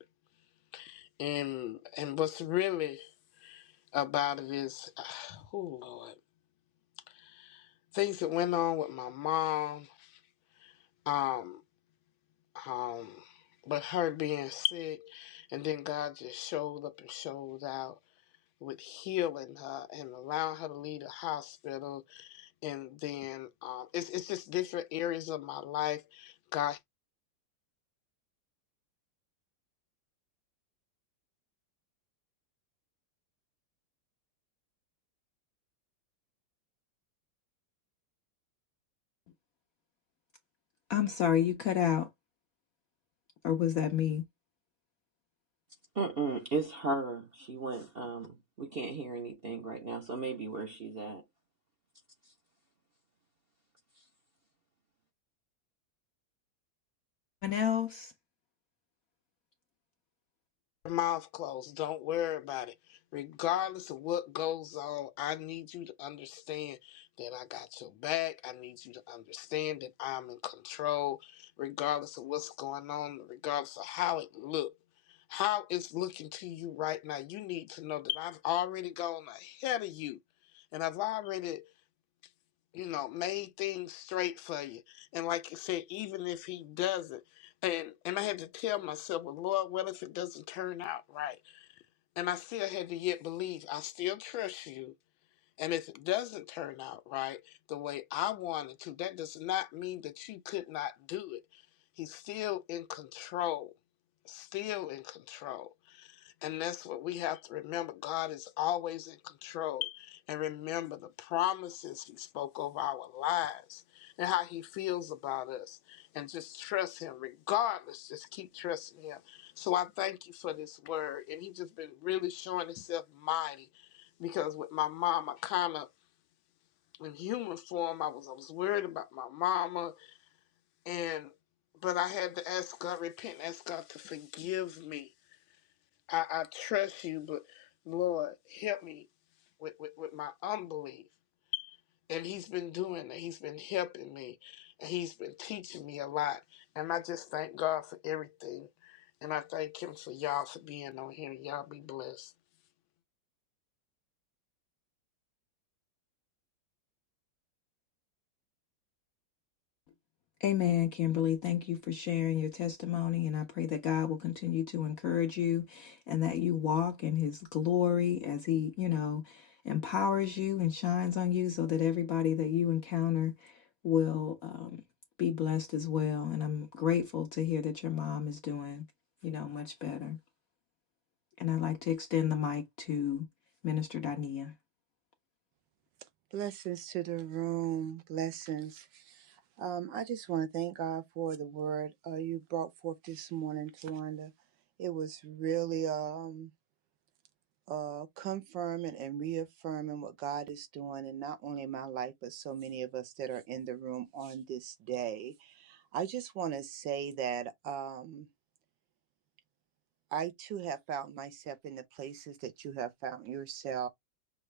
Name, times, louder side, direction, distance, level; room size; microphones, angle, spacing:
voice 1, 0.7-3.1 3.4-6.2 7.1-7.7 7.9-10.2 10.6-10.7 11.1-11.6 12.5-18.0 18.6-26.8 60.8-74.7 75.1-80.2 80.5-81.7 82.7-91.7 92.2-94.9 95.6-101.6 102.0-103.7 104.3-123.7 123.9-125.9 127.0-130.1 130.9-131.3 131.8-135.1 136.1-139.1 139.6-141.1 141.5-141.8 142.1-152.3, left 13 dB, 85° left, 1.4 m, -35 dB
voice 2, 40.9-42.1 43.4-44.2 57.4-58.1 160.4-173.6 173.8-174.8 175.2-178.8 179.2-180.2 181.4-183.3 183.6-184.5, left 10 dB, 70° left, 0.8 m, -31 dB
voice 3, 46.0-51.2, right 4 dB, 45° right, 0.8 m, -35 dB
voice 4, 186.3-194.3 194.8-196.5 197.7-208.3 210.1-213.9, right 9 dB, 75° right, 1.3 m, -37 dB
6.3 x 2.3 x 3.2 m
omnidirectional pair, 2.1 m